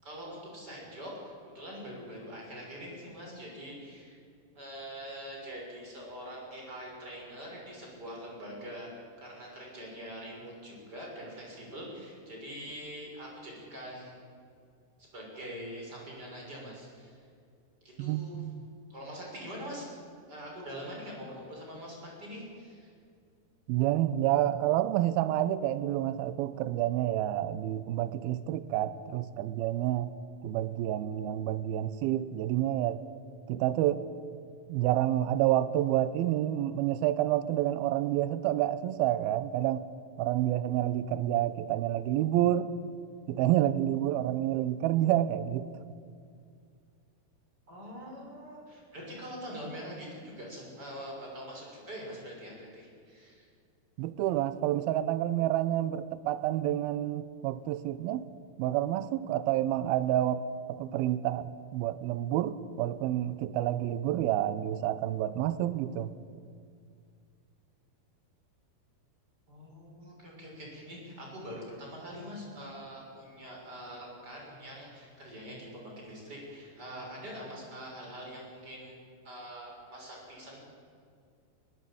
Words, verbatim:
Kalau untuk side job, kebetulan baru-baru akhir-akhir ini sih Mas, jadi eh, jadi seorang A I trainer di sebuah lembaga karena kerjanya remote juga dan fleksibel. Jadi aku jadikan sebagai sampingan aja Mas. Itu kalau Mas Sakti gimana Mas? Eh, aku udah lama nih nggak mau ngobrol sama Mas Sakti nih. Iya nih, ya kalau aku masih sama aja kayak dulu Mas. Aku kerjanya ya di pembangkit listrik kan, terus kerjanya di bagian yang bagian shift. Jadinya ya kita tuh jarang ada waktu buat ini, menyesuaikan waktu dengan orang biasa tuh agak susah kan. Kadang orang biasanya lagi kerja, kitanya lagi libur, kitanya lagi libur, orangnya lagi kerja kayak gitu. Oh, berarti kalau tanggal merah itu juga se- eh, bakal masuk juga ya Mas berarti ya berarti. Betul Mas, kalau misalkan tanggal merahnya bertepatan dengan waktu shiftnya bakal masuk, atau emang ada wak- apa perintah buat lembur, walaupun kita lagi libur ya diusahakan buat masuk gitu. Oh, oke oke oke. Ini aku baru pertama kali Mas eh, punya eh, rekan yang kerjanya di pembangkit listrik. Eh, ada nggak Mas eh, hal-hal yang mungkin eh, Mas Sakti sen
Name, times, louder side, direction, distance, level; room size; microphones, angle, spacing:
voice 1, 0.0-4.2 4.5-14.1 15.1-17.2 17.8-18.4 18.9-19.9 20.3-22.9 47.7-53.5 69.5-79.0 79.2-80.6, equal, 25° right, 6.7 m, -44 dB
voice 2, 18.0-18.6 23.7-30.1 30.4-33.0 33.5-34.1 34.7-39.9 40.2-42.7 43.3-45.7 54.0-58.3 58.6-66.1, right 13 dB, 80° right, 2.5 m, -29 dB
21.0 x 20.5 x 8.7 m
omnidirectional pair, 4.6 m